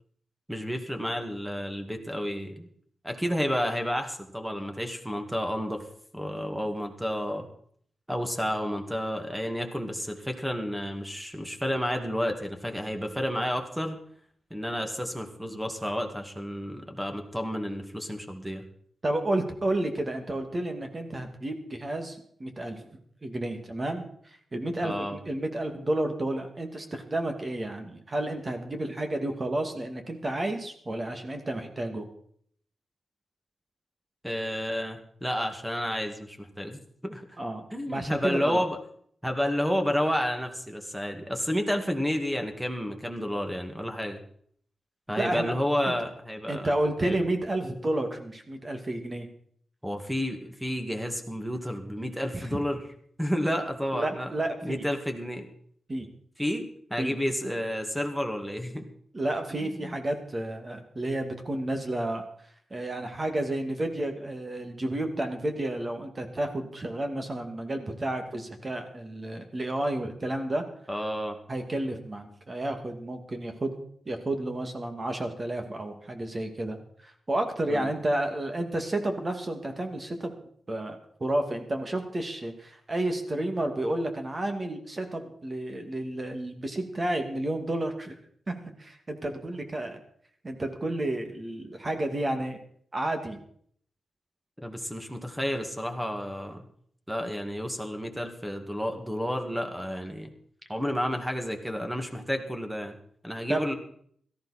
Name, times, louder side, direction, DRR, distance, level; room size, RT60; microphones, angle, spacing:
voice 1, 0.5-2.7 3.0-5.8 6.1-7.5 8.1-14.0 14.5-18.7 24.8-25.2 34.2-37.4 37.7-38.8 39.2-44.2 45.1-46.7 47.0-47.2 49.8-52.8 53.2-54.3 54.6-55.5 56.4-58.9 59.6-60.0 70.9-71.4 77.7-77.9 94.6-96.7 97.1-100.3 100.7-103.0 103.2-103.7, equal, 5° right, 5 dB, 2.2 m, -31 dB
voice 2, 19.0-22.9 23.2-32.1 37.4-38.6 45.2-45.5 45.9-46.0 46.5-49.3 52.3-52.6 53.9-54.8 55.9-56.1 57.0-57.2 59.1-62.2 62.7-70.6 71.5-73.8 74.1-76.8 77.0-80.3 80.7-88.1 88.5-90.0 90.4-92.6 92.9-93.4 103.5-103.6, right 1 dB, 30° right, 5 dB, 2.4 m, -31 dB
17.0 x 14.0 x 4.3 m, 0.62 s
cardioid pair, 85°, 0 cm